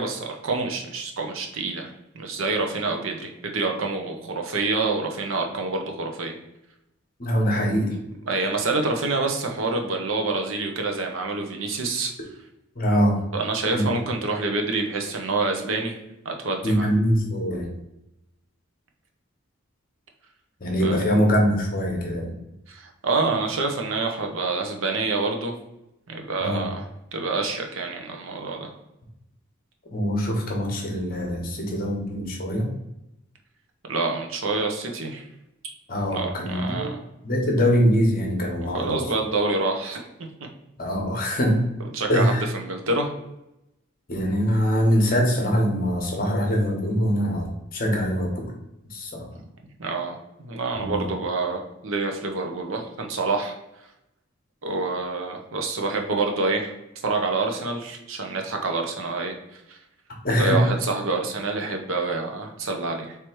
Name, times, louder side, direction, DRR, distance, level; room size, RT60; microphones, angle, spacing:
voice 1, 0.0-6.4 8.2-12.1 13.3-15.9 16.2-16.9 20.8-21.0 22.7-25.5 26.1-26.9 27.1-28.7 33.9-35.3 36.1-37.0 38.6-40.1 41.9-43.1 49.8-53.9 54.6-56.7 57.0-59.8 60.4-63.2, right 3 dB, 75° right, 3 dB, 0.7 m, -27 dB
voice 2, 7.2-7.9 12.8-13.1 13.7-13.8 16.6-17.7 20.6-22.3 26.4-26.6 29.9-32.6 35.9-36.9 37.2-39.0 40.8-41.6 42.1-42.4 44.1-48.5 48.9-49.3 50.7-51.1 60.2-60.6, equal, 45° left, 0 dB, 1.0 m, -23 dB
3.3 x 3.0 x 4.5 m, 0.88 s
head